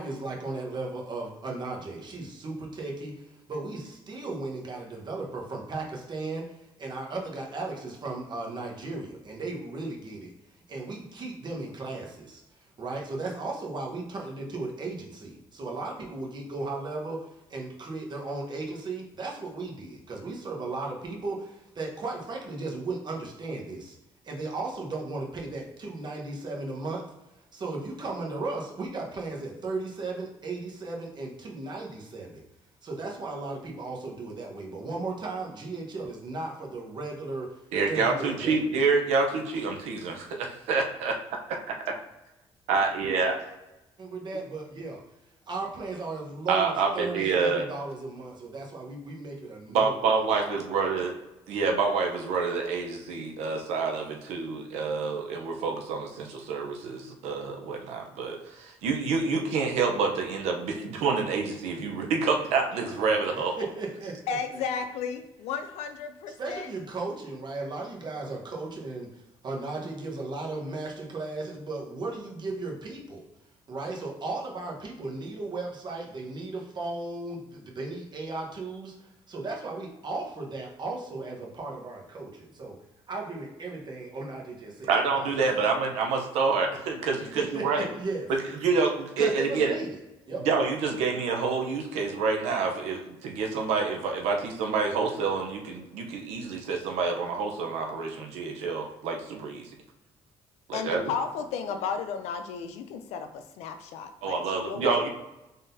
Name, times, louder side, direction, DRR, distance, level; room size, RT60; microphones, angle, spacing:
voice 1, 0.0-6.4 6.8-10.3 10.7-12.4 12.8-24.0 24.2-27.0 27.5-32.4 32.8-37.6 37.9-38.6 44.0-45.0 45.5-50.2 63.0-64.4 66.4-73.2 73.7-82.7 83.1-85.3 87.3-88.3 89.2-89.9 90.3-90.5, right 3 dB, 45° right, -1 dB, 1.1 m, -36 dB
voice 2, 37.7-41.2 41.5-41.9 42.7-43.4 46.5-47.6 49.7-51.1 51.5-63.6 84.9-87.9 88.6-89.8 90.5-99.7 100.7-101.0 104.2-105.1, right 4 dB, 90° right, 2 dB, 0.7 m, -27 dB
voice 3, 64.3-66.7 100.7-105.1, left 6 dB, 85° left, 8 dB, 0.5 m, -34 dB
3.8 x 3.6 x 2.7 m, 0.95 s
cardioid pair, 90°, 11 cm